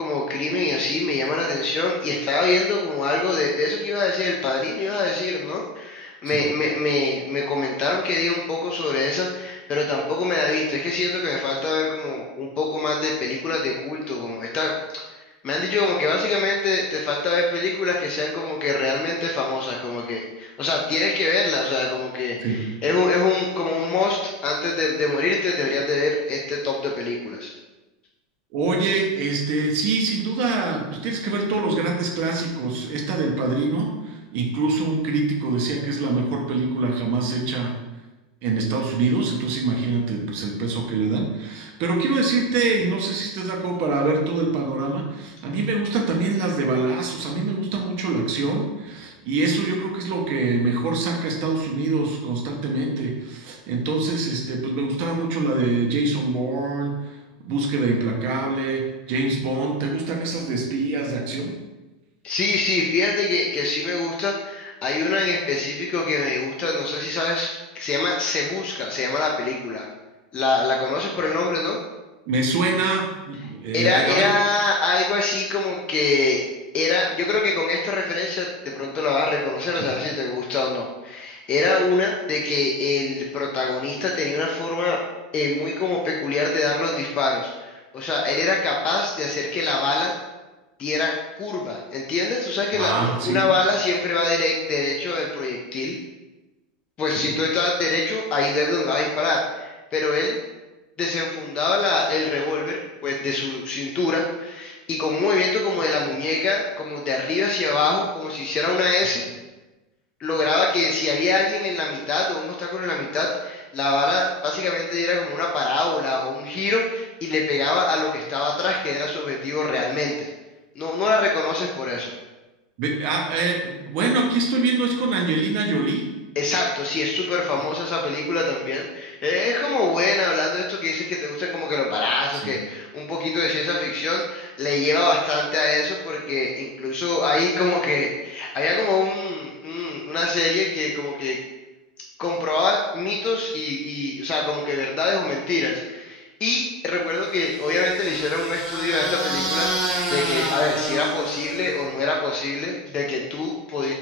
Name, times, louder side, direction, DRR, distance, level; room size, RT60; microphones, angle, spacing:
voice 1, 0.0-14.7 15.4-27.5 62.2-69.9 70.3-71.8 73.7-76.4 76.7-85.0 85.3-90.1 90.8-96.0 97.0-100.4 101.0-109.2 110.2-120.3 120.8-122.1 126.4-141.4 142.2-153.9, left 3 dB, 30° left, -1 dB, 0.3 m, -24 dB
voice 2, 28.5-37.7 38.4-57.2 57.4-61.6 72.3-74.3 79.7-79.9 92.7-93.4 97.1-97.3 122.8-126.1 127.6-127.7 132.3-132.5, right 3 dB, 55° right, 1 dB, 0.5 m, -24 dB
sound 1, 147.4-152.0, right 1 dB, 20° right, 0.7 m, -28 dB
2.4 x 2.3 x 3.0 m, 1.1 s
supercardioid pair, 115°, 4 cm